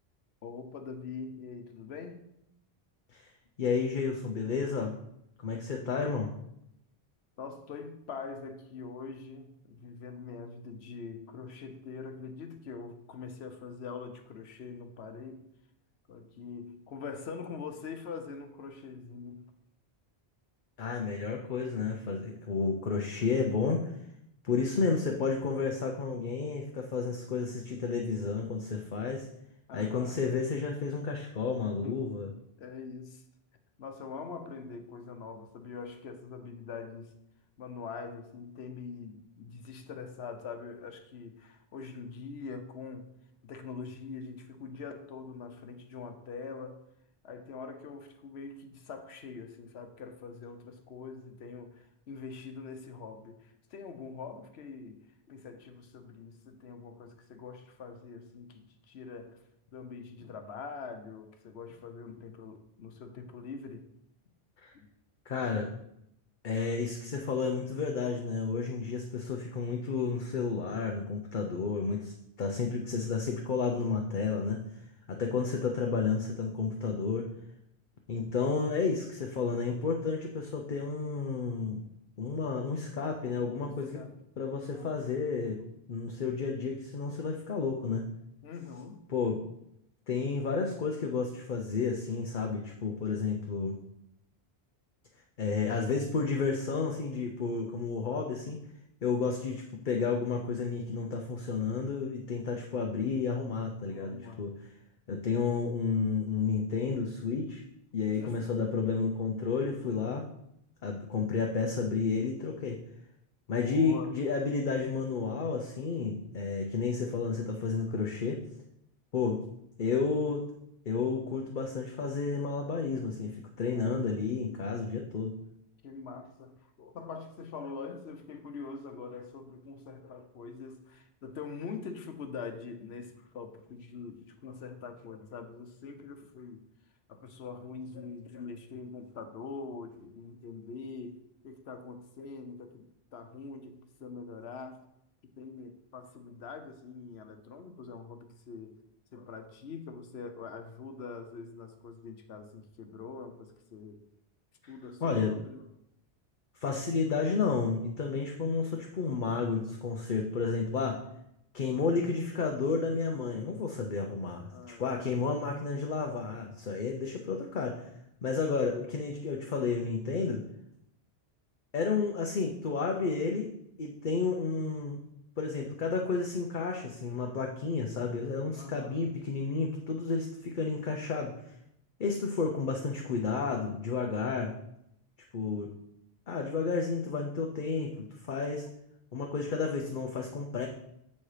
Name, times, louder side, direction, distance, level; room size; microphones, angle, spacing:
voice 1, 0.4-2.3 5.4-6.1 7.4-15.4 16.1-19.5 29.7-30.3 31.8-32.0 32.6-33.2 33.8-37.1 37.6-43.1 43.4-46.8 47.2-55.0 55.3-59.4 59.7-63.9 64.7-64.9 83.6-84.2 84.7-85.1 88.4-89.0 103.9-104.7 108.1-108.8 113.5-114.1 123.7-124.0 125.8-136.6 137.1-141.2 141.4-144.8 145.4-148.8 149.1-154.0 154.7-155.7 164.5-165.2 178.5-179.1, left 5 dB, 85° left, 1.0 m, -44 dB
voice 2, 3.6-4.9 5.4-6.3 20.8-23.9 24.4-29.3 29.7-32.3 64.6-64.7 65.3-65.7 66.4-74.6 75.1-77.3 78.1-81.8 82.2-84.0 84.4-85.6 85.9-88.1 89.1-89.4 90.1-93.8 95.4-98.6 99.0-104.5 105.1-107.6 107.9-110.3 110.8-112.8 113.5-118.4 119.1-119.4 119.8-120.5 120.9-125.4 154.6-154.7 155.0-155.3 156.6-161.0 161.5-164.5 164.8-167.9 168.2-170.4 171.7-173.5 173.8-175.0 175.4-181.5 182.0-184.5 185.3-185.7 186.3-188.6 189.1-190.7, left 5 dB, 55° left, 0.8 m, -31 dB
7.7 x 4.2 x 4.9 m
omnidirectional pair, 1.1 m